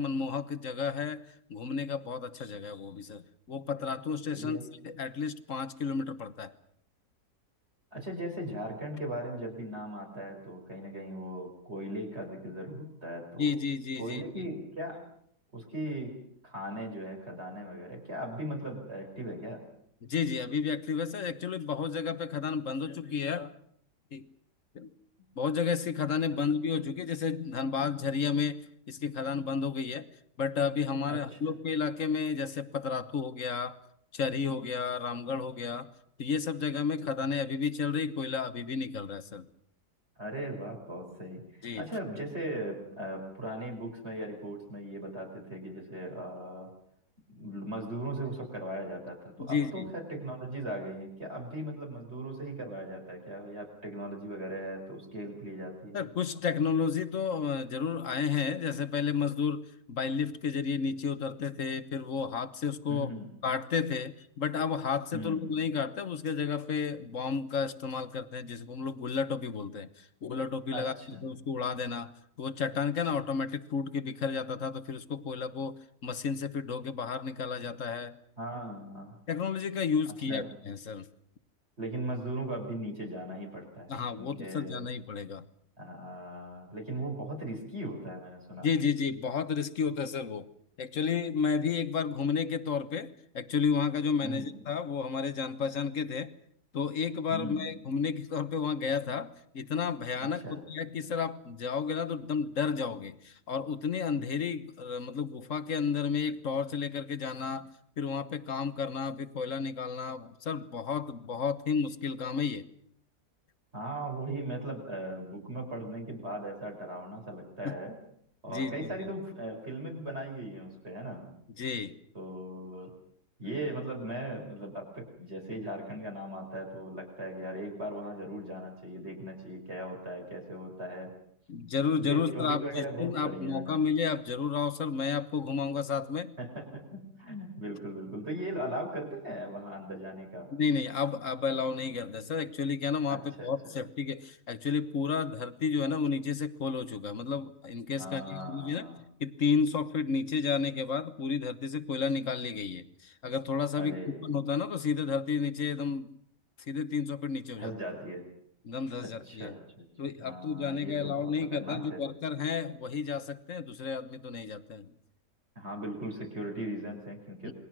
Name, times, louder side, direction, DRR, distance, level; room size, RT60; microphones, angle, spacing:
voice 1, 0.0-4.6 4.8-6.5 13.4-14.5 20.1-23.5 24.1-24.3 24.7-24.9 25.4-30.1 30.4-33.8 34.1-35.9 36.2-39.5 41.6-41.9 49.4-49.9 55.9-63.1 63.4-72.1 72.4-78.1 79.3-81.1 83.9-85.5 88.6-90.5 90.8-96.3 96.7-107.7 108.0-112.7 117.6-117.8 118.5-118.9 121.6-122.0 131.5-136.3 140.5-148.9 149.2-156.1 156.6-157.7 158.6-159.5 160.0-164.9 167.4-167.5, left 6 dB, 50° left, 12 dB, 1.5 m, -32 dB
voice 2, 4.3-4.6 7.9-13.5 14.0-15.0 15.5-16.1 16.4-19.6 31.1-31.6 40.2-46.7 47.3-56.0 62.9-63.3 65.1-65.5 70.7-71.2 78.4-79.2 80.3-80.5 81.8-84.9 85.8-88.7 94.2-94.5 97.3-97.7 100.2-100.6 104.2-104.3 113.7-117.9 118.4-121.3 122.1-122.9 123.4-131.1 132.0-133.8 136.4-140.5 143.1-143.5 148.0-149.0 153.7-154.4 157.6-158.3 159.0-159.9 160.2-162.0 165.6-167.5, right 1 dB, 40° right, 0 dB, 5.4 m, -38 dB
28.0 x 21.5 x 6.2 m, 0.66 s
omnidirectional pair, 1.8 m